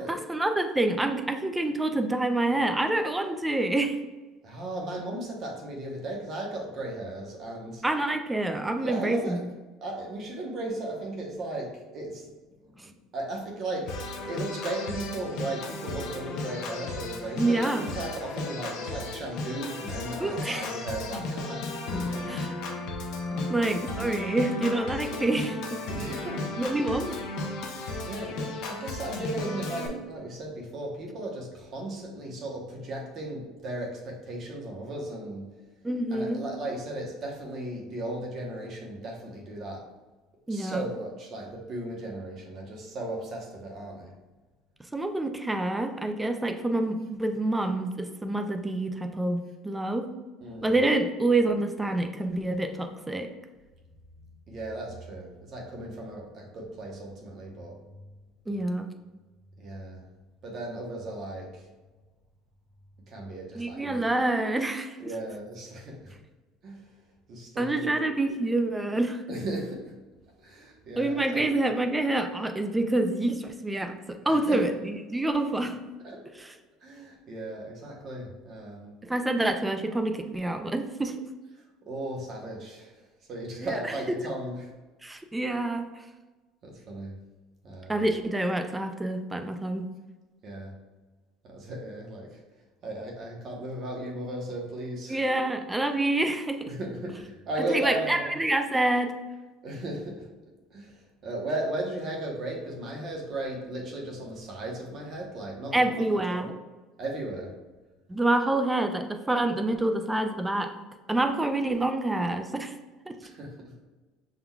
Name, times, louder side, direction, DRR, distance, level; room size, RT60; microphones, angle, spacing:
voice 1, 0.3-4.0 7.8-9.4 12.8-12.9 17.3-17.9 20.2-20.7 22.3-22.5 23.5-25.8 26.6-27.2 35.8-36.4 40.5-40.9 44.9-50.1 50.6-53.3 58.5-58.9 63.5-65.0 67.6-69.2 71.0-75.8 76.4-76.5 79.0-81.2 83.6-83.9 85.0-85.9 87.9-89.9 95.1-96.7 97.7-99.2 105.7-106.5 108.1-110.7 111.1-112.7 113.1-113.2, right 2 dB, 5° right, 6 dB, 0.3 m, -27 dB
voice 2, 4.4-7.8 8.8-9.4 9.8-12.3 12.6-14.0 14.3-22.4 23.2-23.7 25.9-26.5 28.0-35.5 36.1-39.9 40.5-44.1 50.4-50.8 54.5-57.8 59.6-60.0 60.4-61.7 63.1-64.1 65.0-66.2 66.6-66.9 67.3-68.0 69.3-69.9 70.4-71.4 74.3-74.7 76.0-76.2 76.8-79.0 81.9-83.0 83.3-84.7 86.6-87.2 87.6-88.1 90.4-90.8 91.4-92.4 92.8-95.2 96.7-98.3 99.6-100.3 100.7-106.5 107.0-107.5 113.2-113.5, right 1 dB, 35° right, -1 dB, 0.9 m, -36 dB
Organ, 13.9-29.9, left 2 dB, 50° left, 0.6 m, -35 dB
5.8 x 3.7 x 2.3 m, 1.2 s
cardioid pair, 165°, 0 cm